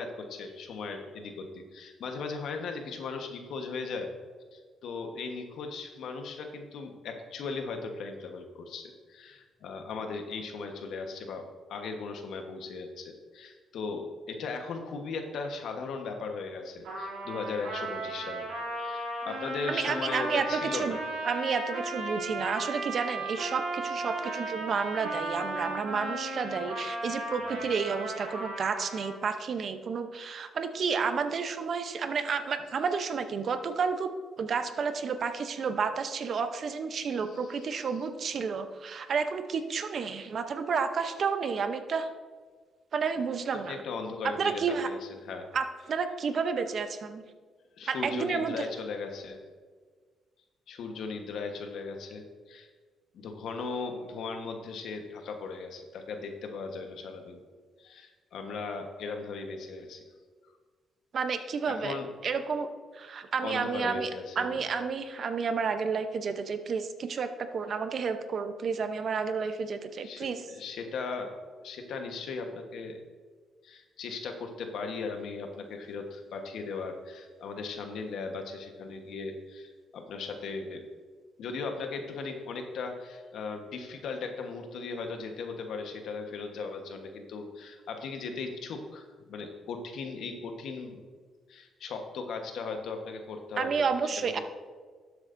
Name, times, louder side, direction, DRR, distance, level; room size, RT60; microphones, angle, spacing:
voice 1, 0.0-4.1 4.5-18.5 18.8-21.0 37.3-37.4 43.7-45.5 47.7-49.4 50.7-52.7 53.1-57.4 57.8-60.0 60.4-60.5 61.7-62.1 63.4-64.6 70.0-73.0 73.6-80.8 81.4-91.0 91.5-93.8 94.2-94.4, left 4 dB, 75° left, 4 dB, 1.2 m, -38 dB
Trumpet, 16.8-29.3, right 2 dB, 85° right, 2.7 m, -36 dB
voice 2, 19.7-21.0 21.2-34.1 34.4-42.1 42.9-43.8 44.4-44.9 45.5-47.2 47.9-48.5 61.1-62.0 62.2-64.1 64.4-70.4 93.6-94.4, right 5 dB, 55° right, 9 dB, 0.7 m, -31 dB
12.0 x 8.1 x 2.6 m, 1.5 s
cardioid pair, 90°, 0 cm